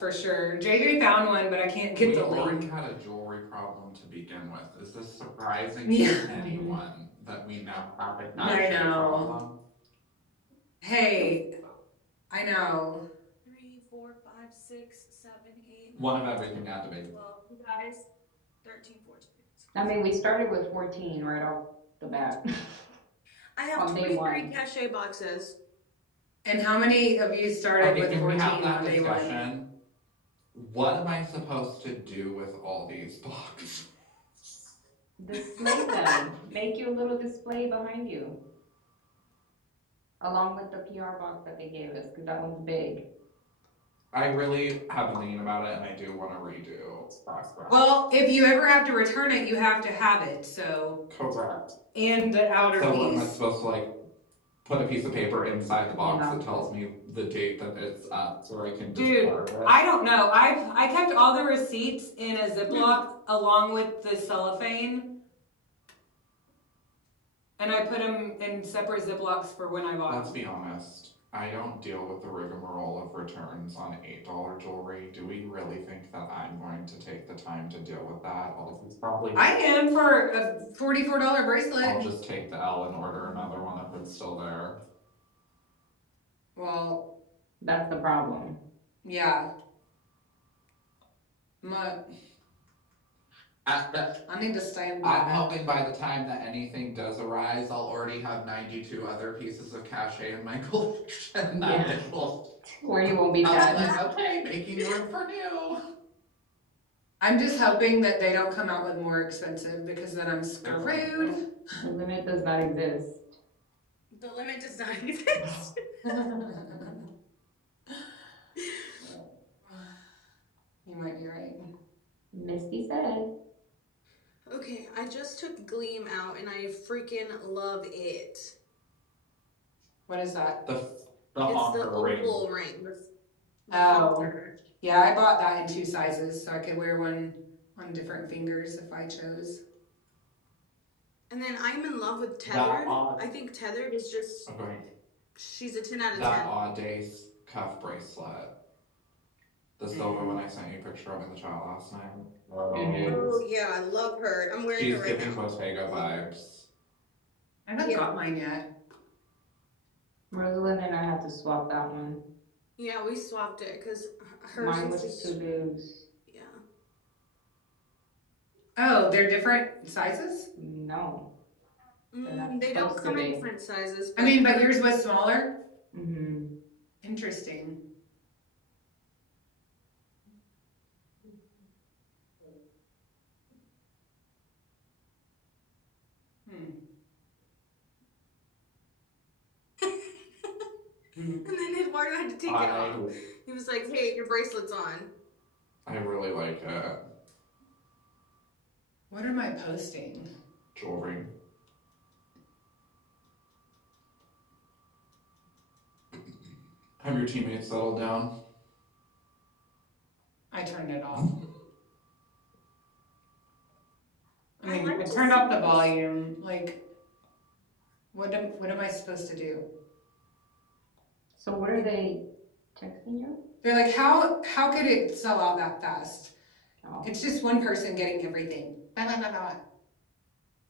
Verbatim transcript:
For sure. J J found one, but I can't get We the already link. had a jewelry problem to begin with. Is this surprising to Yeah. anyone that we now have a I cash know. problem? Hey, I know. Three, four, five, six, seven, eight, One of everything had to be. twelve. You guys, thirteen, fourteen, fifteen. I mean, we started with fourteen right off the bat. I have On day twenty-three one. cachet boxes. And how many of you started Okay, with can we have fourteen that on day one? discussion? What am I supposed to do with all these boxes? Display them. Make you a little display behind you. Along with the P R box that they gave us, because that one's big. I really have a lean about it, and I do want to redo box box. Well, if you ever have to return it, you have to have it. So Correct. and the outer So what am I piece. supposed to like put a piece of paper inside the box Yeah. that tells me the date that it's up, so I can Dude, discard it? I don't know. I've I kept all the receipts in a Ziploc along with the cellophane, and I put them in separate Ziplocs for when I bought Let's them. be honest. I don't deal with the rigmarole of returns on eight dollar jewelry. Do we really think that I'm going to take the time to deal with that? I'll just probably I am for a forty-four dollar bracelet. I'll just take the L and order another one if it's still there. Well, That's the problem. yeah. My, Uh, that- I need to stand I'm by hoping by the time that anything does arise, I'll already have ninety-two other pieces of cachet in my collection. That Yeah. it will. Where you won't be I'm sad. like, okay, making room for new. I'm just hoping that they don't come out with more expensive because then I'm screwed. The limit does not exist. The limit does not exist. You might be right. Misty said. Okay, I just took Gleam out and I freaking love it. What is that? The the It's the honker ring. oval ring. The Oh. honker. Yeah, I bought that in two sizes so I could wear one on different fingers if I chose. And then I'm in love with That Tethered. odd. I think Tethered is just, Okay. she's a ten out of That ten. Odd Days cuff bracelet. The silver one I sent you a picture of in the chat last night. Mhm. Oh yeah, I love her. I'm wearing She's her right giving now. Bottega vibes. I haven't Yeah. got mine yet. Rosalind and I had to swap that one. Yeah, we swapped it because hers Mine was was too just, loose. yeah. Oh, they're different sizes? No. They're not Mm, they don't supposed to come in be. different sizes. I mean, but yours was smaller? Mm-hmm. Interesting. Hmm. And then Eduardo had to take it I off. He was like, hey, your bracelet's on. I really like it. What am I posting? Jewelry. Have your teammates settled down? I turned it off. I I mean, like I to turned see up the this. volume. Like, what am, what am I supposed to do? So what are they texting you? They're like, how how could it sell out that fast? Oh. It's just one person getting everything. Blah, blah, blah, blah.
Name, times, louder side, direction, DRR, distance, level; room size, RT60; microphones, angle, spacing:
voice 1, 0.0-2.6 5.8-6.4 8.4-9.3 10.8-11.4 12.3-13.0 26.4-29.3 47.7-51.0 51.9-53.2 59.0-59.3 59.6-63.0 63.3-65.0 67.6-70.3 79.3-81.9 83.3-84.0 86.6-87.0 89.0-89.5 91.6-91.9 94.3-95.4 107.2-111.9 116.0-117.1 117.9-118.3 119.0-119.2 119.7-119.9 120.9-121.7 130.1-130.5 133.7-134.3 134.8-137.3 137.8-139.5 149.9-150.3 157.7-158.6 168.8-170.4 174.2-175.5 177.0-177.7 182.4-182.5 186.5-186.7 191.2-191.4 199.1-200.3 210.5-211.2 214.6-216.6 218.1-219.6 223.6-226.2 227.0-228.7 229.0-229.5, left 1 dB, 85° left, 0 dB, 0.8 m, -25 dB
voice 2, 2.0-5.9 6.3-9.5 15.9-17.1 27.8-29.6 30.5-33.9 34.4-34.6 44.1-47.7 51.1-51.6 52.8-53.9 54.7-56.2 56.4-59.7 70.1-71.0 71.3-78.7 79.0-79.4 81.8-84.8 92.1-92.3 93.3-94.1 95.0-102.3 103.4-105.9 110.6-111.4 130.7-130.8 131.3-132.3 142.5-143.1 144.5-144.8 146.2-148.5 149.8-153.3 154.7-156.6 171.8-171.9 192.5-193.1 195.9-197.0 200.8-201.3 207.0-208.4 211.1-211.7, equal, 10° right, -7 dB, 0.9 m, -33 dB
voice 3, 6.3-6.8 8.3-8.6 11.2-11.3 11.6-11.7 19.7-21.6 22.0-23.0 23.7-24.4 35.2-38.4 40.2-43.0 56.0-56.6 87.6-88.6 101.5-102.0 102.7-103.9 107.5-107.6 111.8-113.0 115.4-115.6 122.3-123.3 152.7-153.2 160.3-162.2 164.5-166.0 170.6-171.3 172.2-172.5 172.7-173.4 175.9-176.5 221.5-222.2 222.8-223.4 226.8-227.1, right 2 dB, 55° right, 1 dB, 0.5 m, -30 dB
voice 4, 13.5-14.8 15.2-16.0 17.1-18.0 18.6-19.2 22.1-22.2 23.3-25.5 35.3-36.2 62.7-63.0 103.6-104.0 104.8-105.0 114.1-115.7 116.1-116.2 118.6-119.2 124.5-128.5 131.5-132.9 133.7-134.5 141.3-142.9 143.2-144.5 145.4-146.5 153.1-155.4 155.9-156.3 157.8-158.0 162.8-165.3 166.3-166.6 172.1-174.6 189.8-190.7 191.4-195.1 214.7-215.7 221.7-221.9, left 4 dB, 45° left, 5 dB, 0.3 m, -33 dB
2.2 x 2.1 x 2.9 m, 0.66 s
head